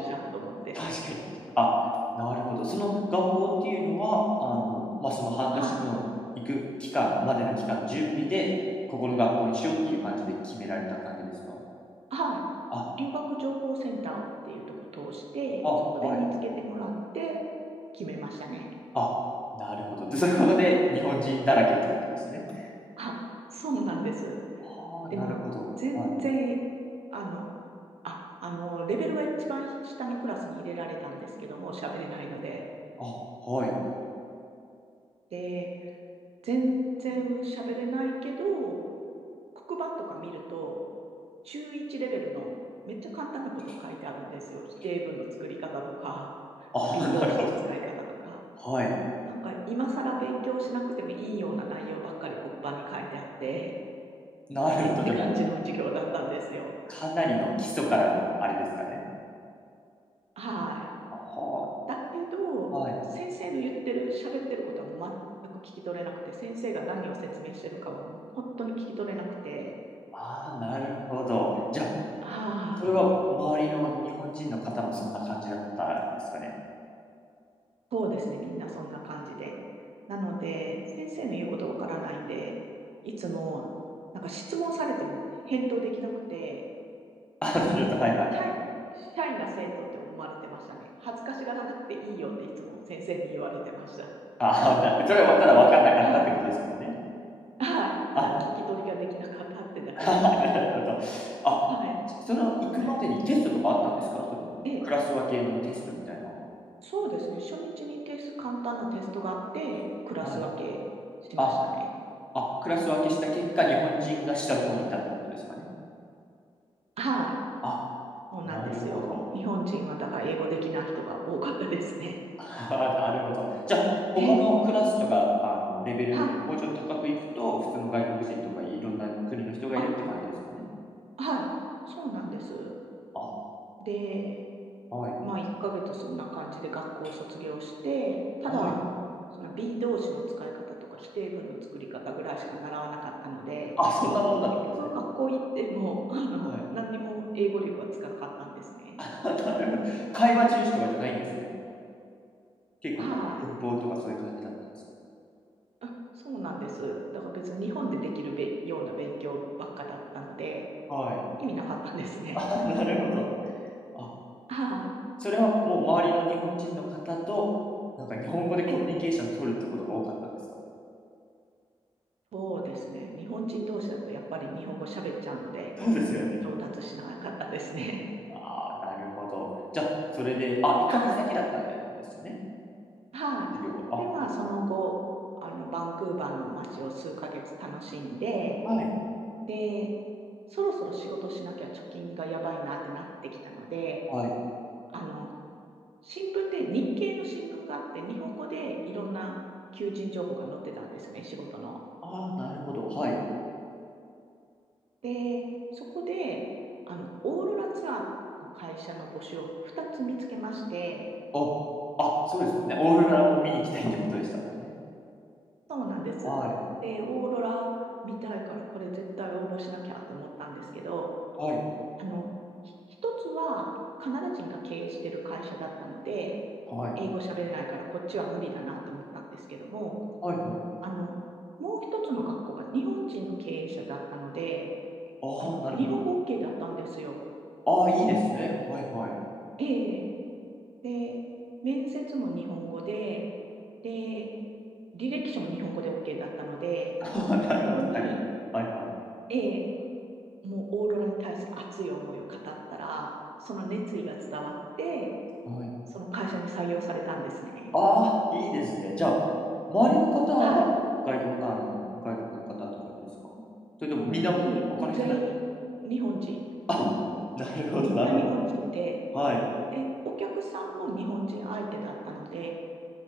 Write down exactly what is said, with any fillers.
じゃんと思って。確かに。あ、なるほど。その願望っていうのは、あの、ま、その半年の行く期間までの期間の準備で、ここの学校にしようっていう感じで決められた感じですか？あ、留学情報センターっていうとこ通して、あ、そこではい。見つけてもらって決めましたね。あ、なるほど。で、そこで日本人だらけってことですね。あ、そうなんです。はあ、でも、なるほど。はい。全然、あの、あ、あの、レベルは一番下のクラスに入れられたんですけども、喋れないので。あ、はい。で、全然喋れないけど、黒板とか見ると、中いちレベルのめっちゃ簡単なこと書いてあるんですよ。否定文の作り方とか、あ、be 動詞なるほど。の使い方とか。はい。なんか今更勉強しなくてもいいような内容ばっかり黒板に書いてあって、えっなるほど、でも、て感じの授業だったんですよ。かなりの基礎からのあれですかね。はい。あ、はだけど、あ、はい。先生の言ってる喋ってることは全く聞き取れなくて、先生が何を説明してるかもほんとに聞き取れなくて。ああ、なるほど。じゃ、はい。それは周りの日本人の方もそんな感じだったんですかね？そうですね、みんなそんな感じで。なので、先生の言うことわからないんで、いつもなんか質問されても返答できなくて、あ、なるほど、はいはい。シャイシャイな生徒って思われてましたね。恥ずかしがらなくていいよっていつも先生に言われてました。ああ、なそれはただ分かんなかったってことですもんね。はい、たあ。だ聞き取りができなかったってだけで。なるほど。あ、はい。その行くまでにテストとかあったんですか？そのええ。クラス分けのテストみたいな。そうですね、初日にテス簡単なテストがあって、クラスはい。分けしまあ、したね。あ、クラス分けした結果、日本人が下の方にいたってことですかね？はい。あ、そうなんなですよ。るほど。日本人はだから英語できない人が多かったですね。なるほど。じゃ、え他のえ。クラスとか、あの、レベルはい。もうちょっと高く行くと、普通の外国人とかいろんな国の人がいるあ、って感じですかね？はい、そうなんです。あ。で、はい。ま、いっかげつそんな感じで学校を卒業して、たはい。だ、その be 動詞の使い方とか否定文の作り方ぐらいしか習わなかったので、あ、そんなもんだっ結たんですね。局学校行っても、あの、はい。何にも英語力はつかなかったんですね。なるほど。会話重視とかじゃないんですね。結構はい。文法とかそういう感じだったんですか？あ、そうなんです。だから別に日本でできるべような勉強ばっかだったので、はい。意味なかったんですね。あ、なるほど。あ、はい。それはもう周りの日本人の方と、なんか日本語でコええ。ミュニケーション取るってことが多かったんですか？そうですね。日本人同士だとやっぱり日本語喋っちゃうので、そうですよね。上達しなかったですね。ああ、なるほど。じゃ、それで、あ、いっかげつはい。だけだったんですね。はい。授業が。あ、で、まあ、その後、あの、バンクーバーの街を数ヶ月楽しんで、はい。で、そろそろ仕事しなきゃ貯金がやばいなってなってきたので、はい。あの、新聞で日系の新聞があって、日本語でいろんな求人情報が載ってたんですね、仕事の。ああ、なるほど、はい。で、そこで、あの、オーロラツアーの会社の募集をふたつ見つけまして。あ、あ、そうですもんね。オーロラを見に行きたいってことでしたもんね。そうなんです。はい。で、オーロラ見たいからこれ絶対応募しなきゃって思ったんですけど、はい。あの、ひ一つはカナダ人が経営してる会社だったので、はい。英語喋れないからこっちは無理だなって思ったんですけども、はいはい。あの、もう一つの学校が日本人の経営者だったので、あああ、の、なるほど。日本語オッケーだったんですよ。ああ、いいですね。はいはい。ええええ。で、面接も日本語で、で、履歴書も日本語でオッケーだったので、なるほど、はい。そこにはいはい。ええ、もうオーロラに対する熱い思いを語ったら、その熱意が伝わって、はい。その会社に採用されたんですね。ああ、いいですね。じゃあ、周りの方ははい。外国あの、外国の方って感じですか？それともみんないえ、他の人たち全員日本人。あ、なるほどみんな日本なるほど。人で、はい。で、お客さんも日本人相手だったので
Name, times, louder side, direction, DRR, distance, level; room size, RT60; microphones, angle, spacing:
voice 1, 0.1-0.8 1.0-1.1 5.5-5.8 12.1-12.4 12.9-15.7 16.0-17.4 17.9-18.7 23.0-23.1 23.5-24.3 25.1-25.4 25.8-26.6 27.1-27.5 28.0-32.6 35.3-35.9 36.4-38.8 39.7-40.8 41.4-42.5 42.9-46.3 46.6-46.7 46.9-48.4 49.2-53.7 54.7-56.8 60.4-60.9 61.9-62.7 63.1-65.1 65.6-69.7 72.2-72.9 77.9-79.6 80.1-82.5 83.0-83.7 84.1-85.2 85.5-86.6 88.3-88.5 88.9-94.1 96.0-96.3 97.6-98.3 98.7-100.2 101.7-101.9 102.8-102.9 104.6-104.8 106.8-110.9 111.3-111.5 117.0-117.4 118.3-122.2 124.2-124.5 126.1-126.4 129.8-129.9 131.2-131.5 131.9-132.7 133.8-134.4 135.2-138.8 139.3-143.7 144.8-149.0 153.0-153.4 155.8-155.9 156.2-160.7 161.4-162.4 164.5-164.9 168.7-168.9 172.3-175.7 176.4-178.0 180.9-181.2 183.1-183.5 184.0-185.0 185.4-188.6 189.5-189.9 190.5-193.1 193.4-194.0 194.9-195.3 196.0-199.4 199.7-201.8 205.0-205.4 205.7-206.4 206.9-208.0 208.5-211.0 215.7-216.4 216.8-221.1 222.0-222.3 223.0-223.7 224.0-226.4 227.0-230.0 230.8-231.1 231.6-234.7 235.4-237.2 239.6-240.1 240.8-241.2 241.6-243.2 243.8-244.3 244.9-247.0 247.7-248.2 249.3-249.6 250.4-253.1 253.4-255.1 255.9-257.7 260.4-260.6 264.4-265.3 265.8-266.4 267.8-269.0 269.7-272.5, right 2 dB, 80° right, 2 dB, 0.8 m, -33 dB
voice 2, 0.7-1.2 1.6-1.7 2.1-6.0 6.4-8.5 8.9-11.6 12.7-12.8 15.6-16.2 18.9-19.1 19.5-22.0 22.3-22.7 24.6-25.3 25.9-26.1 33.0-33.1 33.4-33.7 46.7-47.3 48.6-48.9 54.5-55.3 56.9-59.0 61.1-61.7 62.7-62.9 70.1-71.5 71.7-71.9 72.8-76.0 76.3-76.5 87.4-88.3 94.4-97.0 98.1-98.2 100.0-101.6 102.3-104.5 104.9-106.3 110.2-110.4 111.4-111.5 112.3-115.0 115.3-115.7 117.6-117.8 118.5-119.2 122.4-123.4 123.7-124.0 124.2-129.9 130.5-130.6 133.1-133.3 134.9-135.2 138.5-138.7 143.8-144.9 146.4-146.6 149.0-151.5 152.8-154.4 160.9-161.2 162.3-163.2 163.9-164.1 165.2-167.4 168.0-170.0 175.8-176.4 178.3-179.5 179.7-179.8 180.1-181.8 182.2-182.4 183.6-184.0 188.7-188.9 194.1-194.3 202.0-203.2 211.3-211.5 212.0-214.7 216.2-216.5 221.4-221.6 226.7-227.0 230.2-230.6 235.2-235.8 237.7-239.1 247.0-248.0 248.5-248.9 255.5-255.7 257.7-259.1 259.7-260.6 261.0-261.8 262.0-262.9 263.8-264.4 264.8-264.9 266.7-266.9 267.3-268.3 269.1-269.4, equal, 10° left, -3 dB, 1.0 m, -27 dB
7.8 x 4.1 x 4.7 m, 2.4 s
wide cardioid pair, 180°, 10 cm